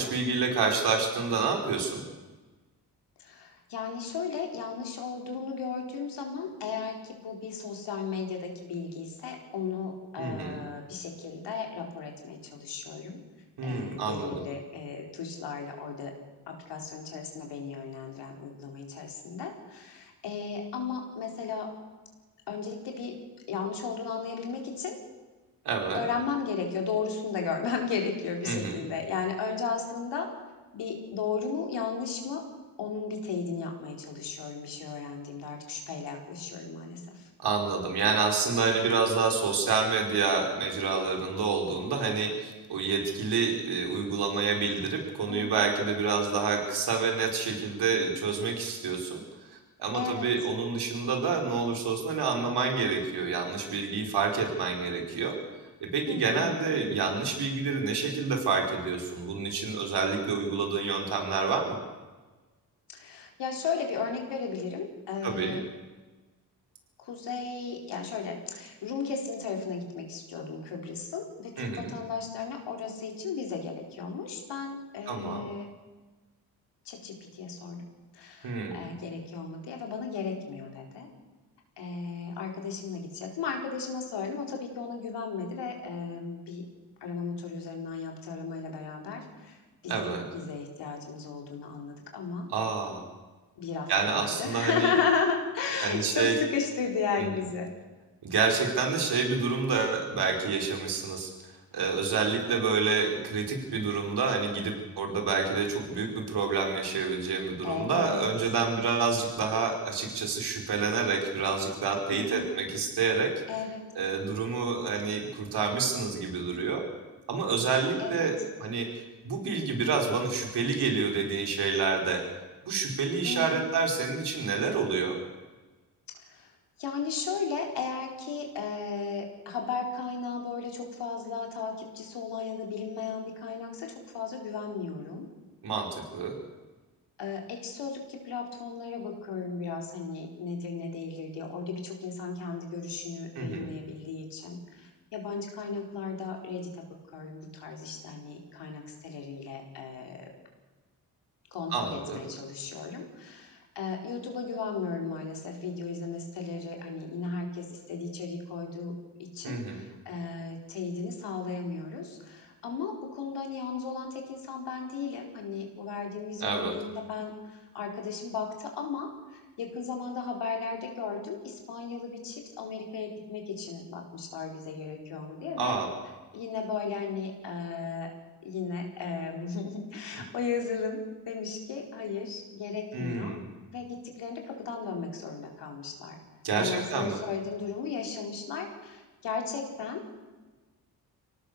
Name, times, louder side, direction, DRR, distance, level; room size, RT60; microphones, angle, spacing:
voice 1, 0.0-2.0 10.2-10.6 13.6-14.4 25.6-26.0 28.4-28.8 37.4-49.2 49.5-55.4 55.8-61.8 65.2-65.6 71.6-71.9 75.1-75.4 78.4-78.8 89.9-90.3 92.5-93.0 93.9-94.9 95.8-96.3 97.2-97.3 98.2-101.3 101.7-113.3 113.9-116.8 117.3-122.2 122.6-125.1 135.6-136.3 143.3-143.7 151.7-152.2 159.4-159.8 166.4-166.7 175.6-175.9 182.9-183.5 186.4-187.2, right 5 dB, 65° right, 2 dB, 5.0 m, -28 dB
voice 2, 3.2-13.2 13.6-16.1 16.5-21.7 22.5-23.2 23.5-25.0 25.9-30.3 30.7-32.4 32.8-37.3 45.3-45.7 49.9-50.3 56.1-57.1 62.9-65.6 67.0-75.7 76.9-77.8 78.1-81.1 81.8-86.6 87.0-89.6 89.8-92.5 93.6-97.7 107.6-108.3 112.1-112.5 113.5-113.8 118.0-118.3 123.2-123.7 126.3-126.5 126.8-135.3 137.2-146.7 147.1-150.3 151.5-158.9 159.2-167.4 167.7-175.8 176.3-178.1 178.4-181.0 181.3-183.4 183.7-186.2 186.5-190.1, left 5 dB, 75° left, 1 dB, 4.6 m, -35 dB
24.5 x 18.0 x 6.8 m, 1.2 s
supercardioid pair, 55°, 42 cm